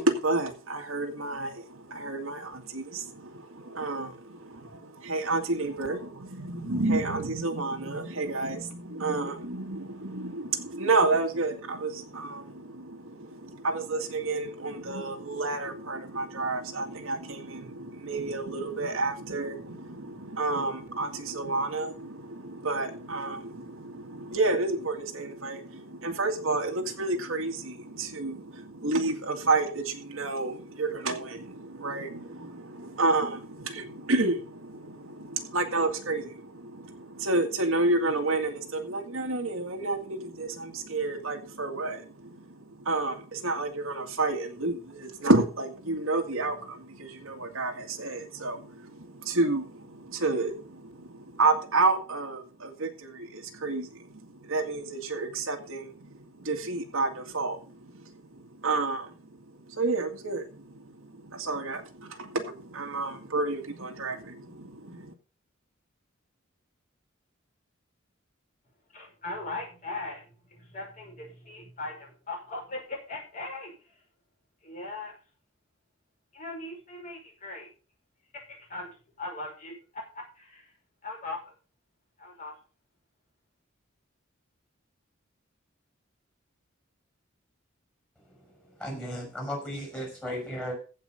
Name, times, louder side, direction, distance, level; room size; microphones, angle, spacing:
voice 1, 0.0-65.1, right 2 dB, 85° right, 2.0 m, -30 dB
voice 2, 68.9-74.0 74.6-75.2 76.3-77.7 78.3-80.7 81.0-81.5 82.2-82.6, left 2 dB, 40° left, 5.5 m, -39 dB
voice 3, 88.2-90.7, equal, 5° left, 5.1 m, -36 dB
15.5 x 5.4 x 5.7 m
head